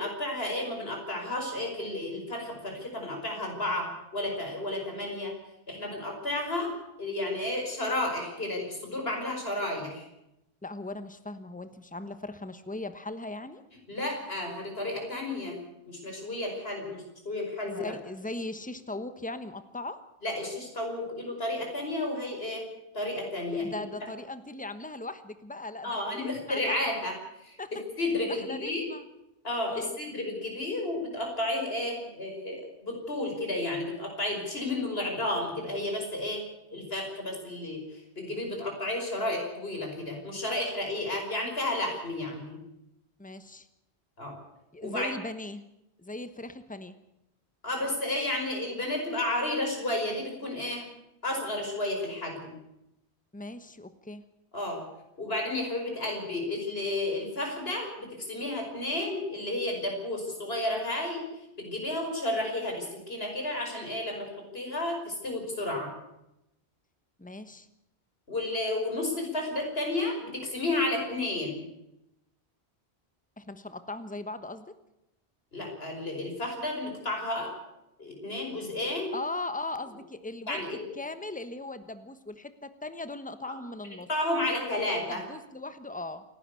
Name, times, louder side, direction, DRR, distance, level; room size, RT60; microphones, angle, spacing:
voice 1, 0.0-5.3 5.7-10.1 13.9-15.6 15.9-17.9 20.2-22.7 22.9-23.7 25.8-28.9 29.4-36.5 36.7-42.6 44.2-44.4 44.8-45.1 47.6-50.9 51.2-52.6 54.5-54.8 55.2-65.9 68.3-71.6 75.5-77.6 78.0-79.2 80.5-80.9 83.4-83.6 84.1-85.3, left 1 dB, 65° left, 2 dB, 5.8 m, -32 dB
voice 2, 10.6-13.6 17.7-20.0 23.5-26.8 27.6-27.7 28.3-29.0 29.7-29.9 43.2-43.7 44.7-45.6 46.0-46.9 53.3-54.2 67.2-67.7 73.4-74.7 79.1-80.6 80.9-84.1 85.1-86.2, left 2 dB, 10° left, 11 dB, 1.1 m, -39 dB
28.5 x 12.0 x 8.4 m, 0.87 s
omnidirectional pair, 1.1 m